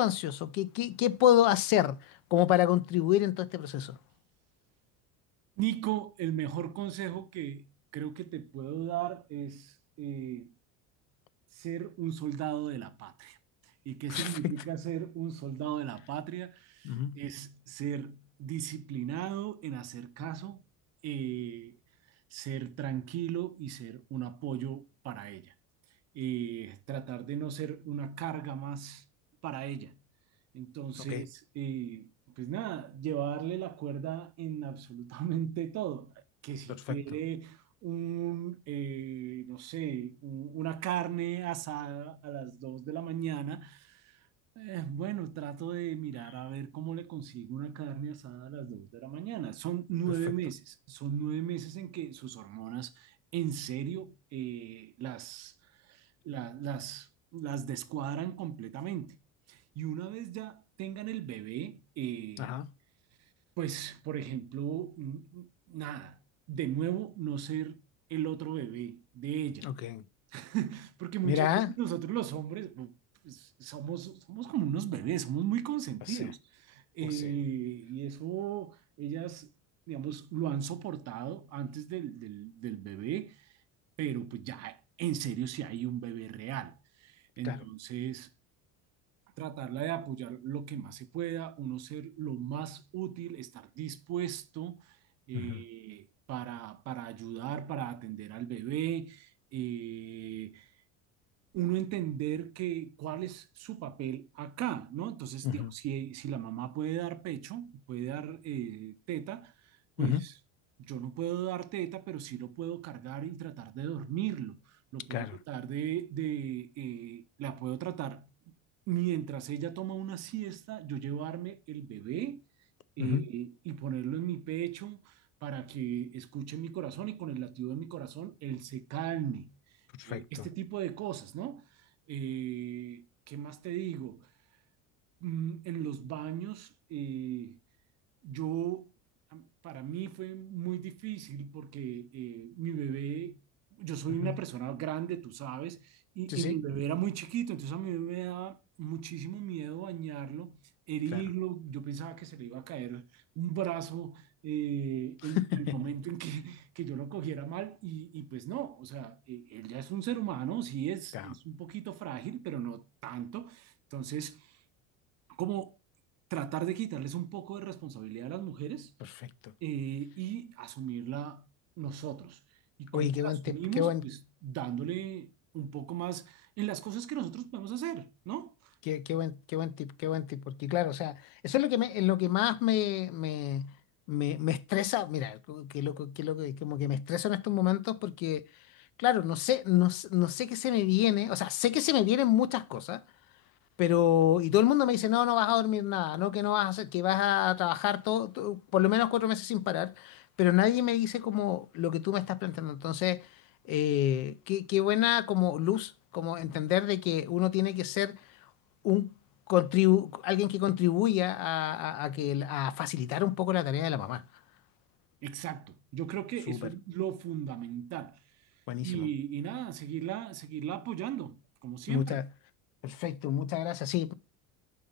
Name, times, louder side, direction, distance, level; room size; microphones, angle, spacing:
voice 1, 0.0-2.0 2.3-3.9 14.1-14.5 16.8-17.2 31.1-31.2 62.4-62.7 69.6-70.0 71.2-71.7 76.1-76.2 77.0-77.2 87.4-87.6 95.3-95.6 105.4-105.7 110.0-110.2 115.1-115.4 123.0-123.2 130.0-130.5 144.2-144.4 146.3-146.5 151.1-151.2 155.4-155.8 169.2-169.3 172.9-174.0 178.9-183.7 184.1-188.4 189.0-193.0 193.8-203.3 203.7-208.2 208.8-209.1 209.5-214.2 216.5-216.6 218.7-219.0 221.9-222.2 222.8-224.1, left 13 dB, 65° left, 0.6 m, -28 dB
voice 2, 5.6-7.7 7.9-10.5 11.5-13.4 13.9-20.6 21.0-21.8 22.3-25.5 26.1-29.0 29.4-30.0 30.5-32.1 32.4-36.1 36.4-44.0 44.6-55.5 55.9-57.1 57.3-59.2 59.5-62.5 63.6-66.2 66.5-67.8 68.1-69.7 70.3-71.5 71.8-72.9 73.2-79.5 79.9-83.4 84.0-86.7 87.0-88.3 89.4-94.8 95.3-100.6 101.5-109.5 110.0-110.3 110.8-114.6 114.9-118.3 118.9-122.4 123.0-125.1 125.4-129.5 130.1-131.6 132.1-134.3 135.2-137.6 138.2-138.9 139.3-143.4 143.8-150.6 150.9-164.5 165.4-165.7 166.3-168.9 169.6-171.5 171.8-172.4 172.8-178.5 215.2-218.2 218.8-222.2, right 11 dB, 45° right, 0.6 m, -36 dB
5.6 x 3.9 x 5.2 m
cardioid pair, 130°, 36 cm